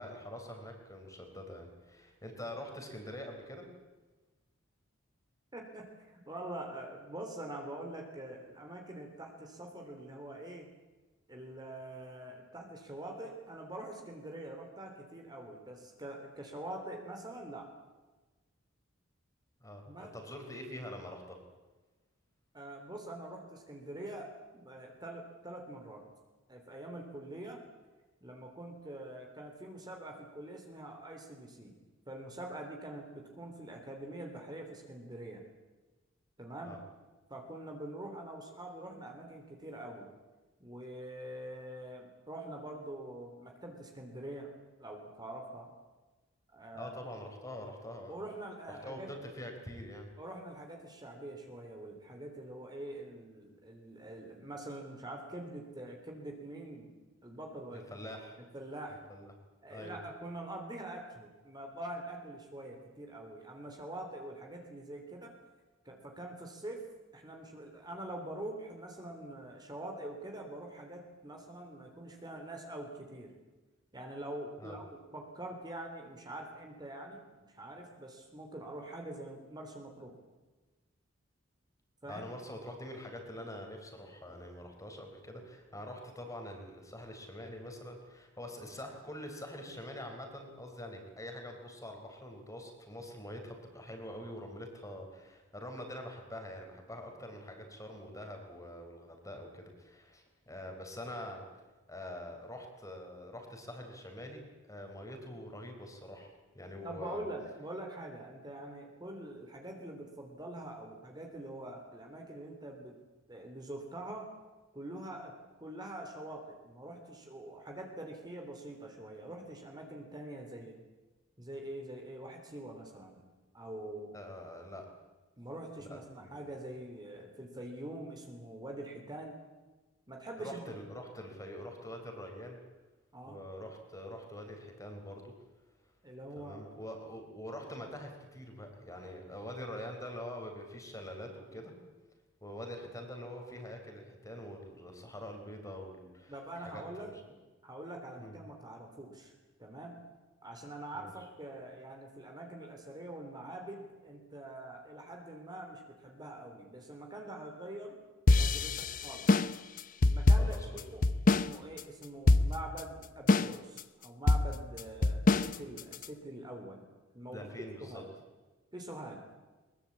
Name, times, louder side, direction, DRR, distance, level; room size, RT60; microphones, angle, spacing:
voice 1, 0.0-3.7 19.6-21.4 36.6-36.8 46.7-48.2 48.8-50.1 57.7-58.4 59.1-59.3 59.7-60.0 74.6-74.8 82.1-101.4 101.9-104.4 104.7-106.3 106.5-107.2 124.1-124.9 125.8-126.4 130.4-132.6 133.2-135.3 136.4-141.7 142.4-147.1 148.2-148.4 150.9-151.1 160.4-160.8 167.3-168.0, left 1 dB, 15° left, 4 dB, 4.3 m, -45 dB
voice 2, 5.5-10.7 11.3-17.7 19.9-20.2 22.5-26.0 26.5-27.6 28.2-31.8 32.1-35.4 36.4-36.8 37.3-40.1 40.6-44.5 44.8-45.7 46.5-46.9 48.1-49.1 50.2-56.9 57.2-58.0 58.5-59.0 59.6-65.3 65.8-66.8 67.1-73.3 73.9-80.1 82.0-82.2 106.8-113.0 113.3-114.3 114.7-120.8 121.4-123.2 123.5-124.2 125.4-129.4 130.1-130.7 133.1-133.4 136.0-136.6 146.3-147.1 147.6-149.3 149.6-150.0 150.4-158.0 158.3-159.5 160.0-166.9 167.1-167.5 167.8-168.0 168.7-169.2, right 1 dB, 20° right, 2 dB, 3.3 m, -45 dB
sound 1, 158.3-161.5 161.8-161.9 162.3-162.8 163.3-163.8 164.3-166.1, left 2 dB, 45° left, 0.8 m, -25 dB
22.0 x 22.0 x 8.5 m, 1.2 s
head